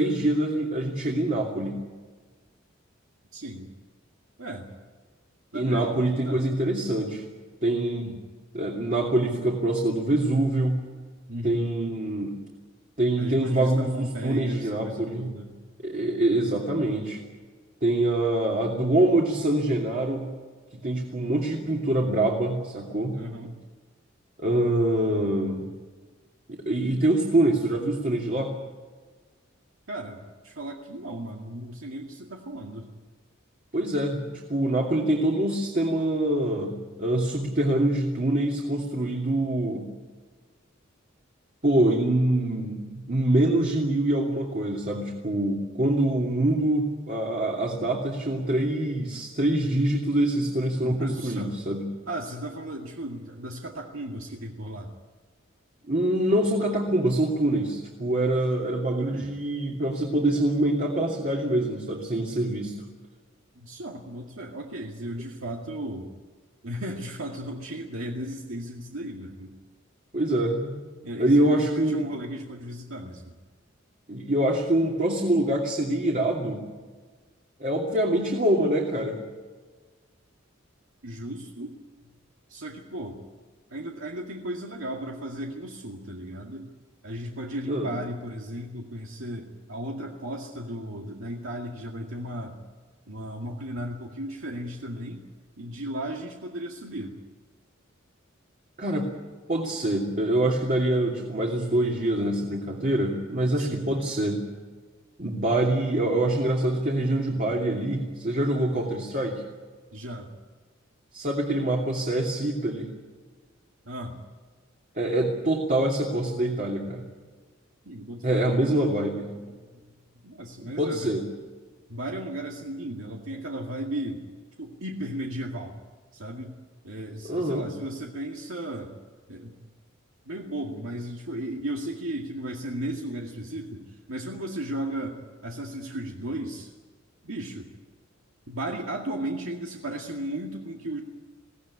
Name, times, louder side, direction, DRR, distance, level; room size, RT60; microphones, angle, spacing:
voice 1, 0.0-1.8 5.5-7.2 7.6-8.1 8.5-10.8 11.4-12.4 13.0-15.3 15.8-17.2 17.8-20.3 20.7-23.2 24.4-25.7 26.5-28.5 33.7-39.9 41.6-51.9 55.9-62.8 70.1-70.8 71.2-72.0 74.1-76.6 77.6-79.2 87.7-87.9 98.8-99.1 99.5-104.4 105.2-109.4 111.1-112.9 114.9-117.0 118.2-119.3 120.6-121.2 127.2-127.7, right 1 dB, 40° right, -1 dB, 2.7 m, -25 dB
voice 2, 3.3-3.7 4.4-4.7 5.5-6.4 8.0-8.2 11.3-11.6 13.2-15.5 23.1-23.5 29.9-32.9 50.8-51.6 52.1-54.9 59.1-59.3 63.6-66.1 66.6-69.5 71.0-73.4 81.0-81.8 82.5-83.2 83.7-86.7 87.0-92.6 93.1-95.2 95.6-97.2 103.5-103.9 109.9-110.3 113.8-114.2 117.8-118.5 119.6-119.7 120.2-121.3 121.9-124.2 124.6-125.8 126.1-126.5 126.8-128.9 129.3-129.6 130.3-136.7 137.2-137.7 138.5-141.0, right 1 dB, 85° right, 0 dB, 2.2 m, -35 dB
22.5 x 17.0 x 9.9 m, 1.4 s
head